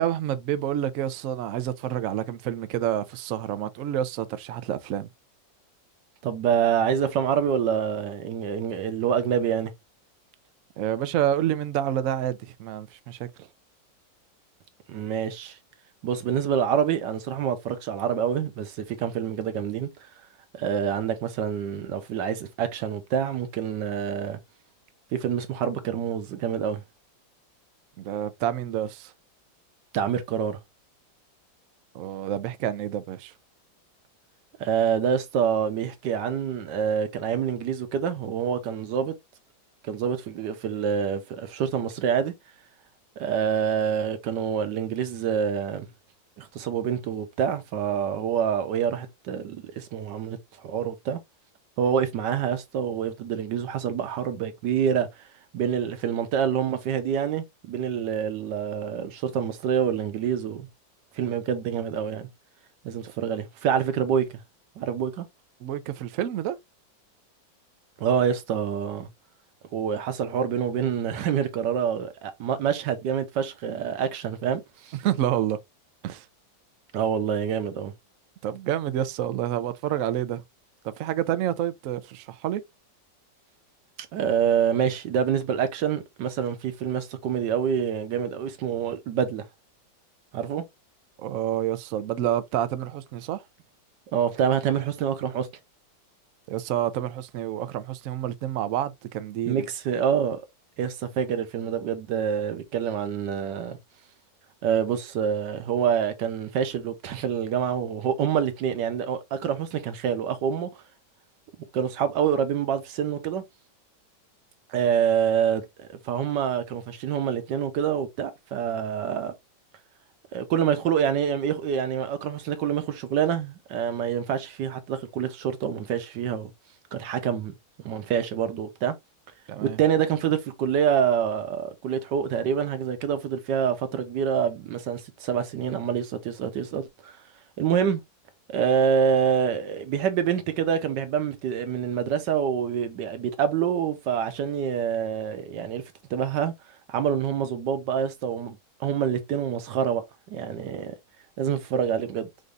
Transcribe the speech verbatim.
يا احمد بيه، بقول لك ايه؟ اصل انا عايز اتفرج على كام فيلم كده في السهره. ما تقول لي اصل ترشيحات لافلام. طب آه، عايز افلام عربي ولا إنج... إنج... اللي هو اجنبي يعني؟ يا باشا قول لي من ده على ده عادي، ما فيش مشاكل. ماشي. بص، بالنسبه للعربي انا صراحه ما اتفرجش على العربي قوي، بس في كام فيلم كده جامدين. آه عندك مثلا لو في اللي عايز في اكشن وبتاع ممكن آه في فيلم اسمه حرب كرموز، جامد قوي. ده بتاع مين ده اصلا؟ بتاع امير كرارة. اه، ده بيحكي عن ايه ده يا باشا؟ آه ده يا اسطى بيحكي عن آه كان ايام الانجليز وكده، وهو كان ضابط. كان ضابط في في ال- في في الشرطه المصريه عادي. آه كانوا الانجليز آه اغتصبوا بنته وبتاع، فهو وهي راحت القسم وعملت حوار وبتاع. هو وقف معاها يا اسطى، ووقف ضد الانجليز، وحصل بقى حرب كبيره بين ال... في المنطقه اللي هم فيها دي يعني، بين ال... ال... الشرطه المصريه والانجليز. وفيلم بجد جامد قوي يعني، لازم تتفرج عليه. في على فكره بويكا، عارف بويكا؟ بويكا في الفيلم ده؟ اه يا اسطى، وحصل حوار بينه وبين امير كرارة. م- مشهد جامد فشخ، اكشن فاهم. لا والله. اه والله جامد اوي. طب جامد يس والله، هبقى اتفرج عليه ده. طب في حاجه تانية طيب ترشحها لي؟ آه ماشي، ده بالنسبة للأكشن. مثلا في فيلم يسطا كوميدي أوي جامد أوي اسمه البدلة، عارفه؟ اه يس، البدله بتاع تامر حسني صح؟ اه، بتاع تامر حسني وأكرم حسني. يس، تامر حسني واكرم حسني هما الاتنين مع بعض جامدين. ميكس اه. يسطا فاكر الفيلم ده بجد، آه، بيتكلم عن آه آه، بص، آه هو كان فاشل وبتاع في الجامعة، وهما الاتنين يعني. ده- أكرم حسني كان خاله أخو أمه، وكانوا صحاب أوي قريبين من بعض في السن وكده. آه فهم كانوا فاشلين هما الاتنين وكده وبتاع. ف كل ما يدخلوا يعني يخ- يعني اكرم حسني ده كل ما يدخل شغلانه آه، ما ينفعش فيها، حتى داخل كليه الشرطه وما ينفعش فيها، وكان حكم وما ينفعش برضه وبتاع. تمام. والتاني ده كان فضل في الكليه، آه، كليه حقوق تقريبا حاجه زي كده، وفضل فيها فتره كبيره مثلا ست سبع سنين، عمال يسقط يسقط يسقط. المهم، آه، بيحب بنت كده، كان بيحبها من ابت- من المدرسة، وبيتقابلوا فعشان ي- يعني يلفت انتباهها. عملوا ان هم ظباط بقى يا اسطى، وهم- هما الاتنين، ومسخرة بقى يعني. لازم تتفرج عليه بجد.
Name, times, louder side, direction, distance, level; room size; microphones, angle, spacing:
voice 1, 0.0-5.1 10.8-13.3 28.0-29.1 31.9-33.3 65.6-66.6 75.0-75.6 76.0-76.2 78.4-80.4 81.0-82.6 91.2-93.4 96.5-99.6 129.5-129.8, right 11 dB, 85° right, 0.7 m, -28 dB
voice 2, 6.2-9.7 14.9-15.6 16.0-19.9 20.6-24.4 25.1-26.8 29.9-30.6 34.6-39.1 39.8-42.3 43.2-45.9 46.4-51.2 51.8-55.1 55.5-60.7 61.1-62.3 62.8-64.3 64.8-65.3 68.0-69.1 69.7-75.0 76.9-77.9 84.1-89.4 90.3-90.6 94.1-95.5 99.5-100.4 100.8-103.8 104.6-110.7 111.7-113.4 114.7-119.3 120.3-126.5 126.9-127.5 127.8-128.9 129.6-137.2 137.6-138.0 138.5-145.8 146.1-146.5 146.9-151.0 151.4-152.3, right 8 dB, 70° right, 1.4 m, -26 dB
5.0 x 2.6 x 3.3 m
omnidirectional pair, 2.1 m